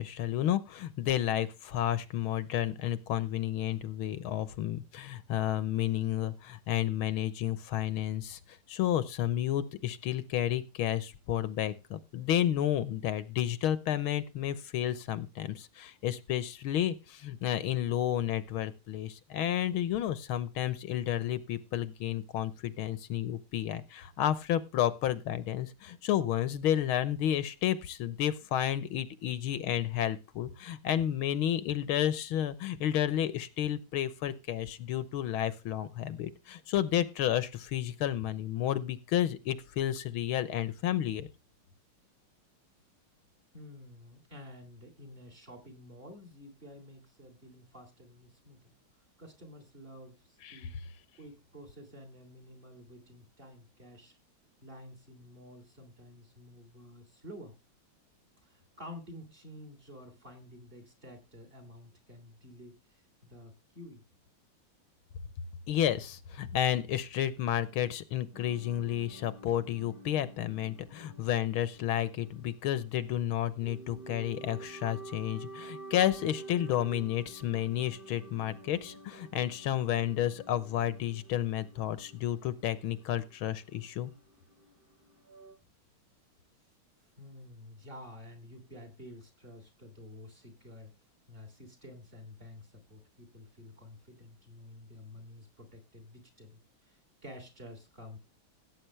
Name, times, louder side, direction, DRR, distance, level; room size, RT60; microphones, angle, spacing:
voice 1, 0.0-8.4 8.7-41.3 50.4-50.6 65.7-84.1, left 11 dB, 85° left, 15 dB, 1.8 m, -31 dB
voice 2, 43.5-48.7 49.2-50.8 51.2-54.1 54.6-57.5 58.4-63.0 63.3-64.0 87.2-90.9 91.3-98.2, left 1 dB, 25° right, 4 dB, 3.3 m, -50 dB
sound 1, 68.3-85.5, right 2 dB, 45° right, 7.5 m, -50 dB
17.0 x 8.7 x 3.3 m, 0.27 s
omnidirectional pair, 2.3 m